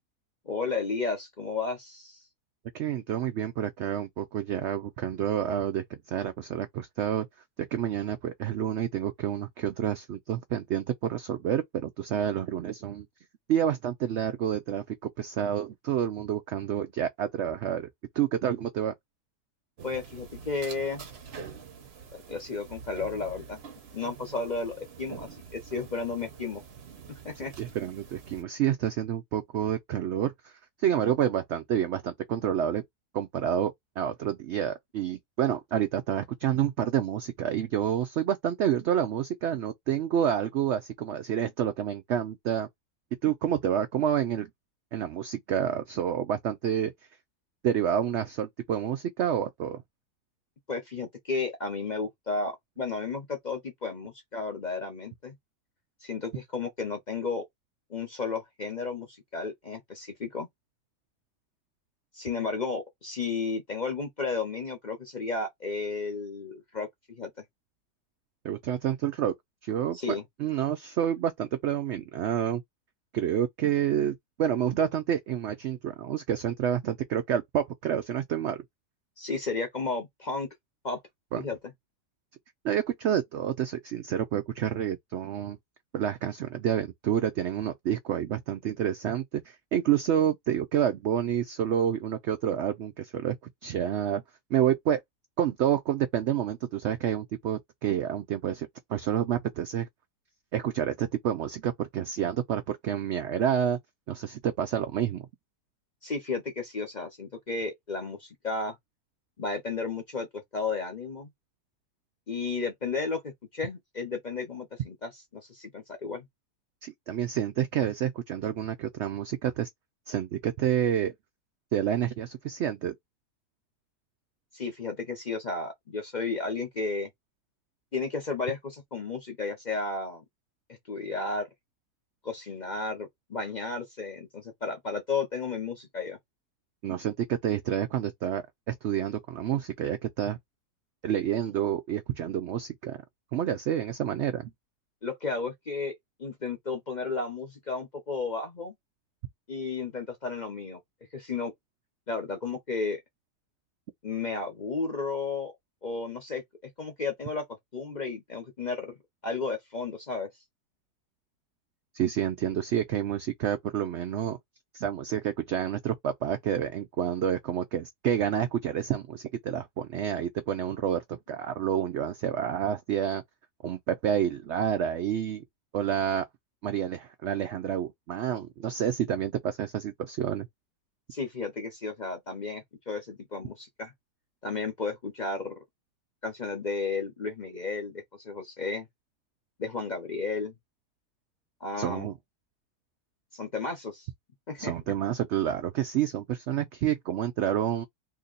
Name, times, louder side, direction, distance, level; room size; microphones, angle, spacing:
voice 1, 0.4-2.2 19.8-21.0 22.3-23.6 23.9-26.6 27.1-27.5 50.7-55.4 56.0-57.4 57.9-60.5 62.1-67.3 69.9-70.2 79.2-80.5 80.8-81.0 81.4-81.6 106.0-108.8 109.4-111.3 112.3-116.3 124.5-127.1 127.9-130.2 130.9-131.5 132.2-136.2 145.0-145.9 146.2-148.7 149.5-150.8 151.1-151.5 152.1-153.0 154.0-155.5 155.8-157.5 157.7-158.9 159.2-160.3 181.1-183.9 184.4-185.5 186.2-188.9 189.6-190.5 191.6-192.1 193.3-194.1 194.5-194.7, left 4 dB, 40° left, 0.7 m, -33 dB
voice 2, 2.7-7.3 7.7-13.1 13.5-17.9 18.2-18.9 27.6-30.5 30.8-32.8 33.1-42.7 43.2-44.5 44.9-46.9 47.6-49.8 68.4-69.3 69.6-70.0 70.4-72.6 73.1-78.6 81.3-81.4 82.6-85.6 85.9-93.4 93.6-94.2 94.5-95.0 95.4-99.9 100.5-103.8 104.1-105.2 116.8-119.7 120.1-121.1 121.7-122.9 136.8-140.4 141.0-143.0 143.3-144.5 161.9-164.4 164.7-173.2 173.6-175.4 175.7-176.3 176.6-180.5 191.8-192.1 194.6-197.8, right 10 dB, 80° right, 0.6 m, -29 dB
sound 1, 19.8-28.4, right 6 dB, 45° right, 1.0 m, -46 dB
2.8 x 2.7 x 3.8 m
omnidirectional pair, 1.7 m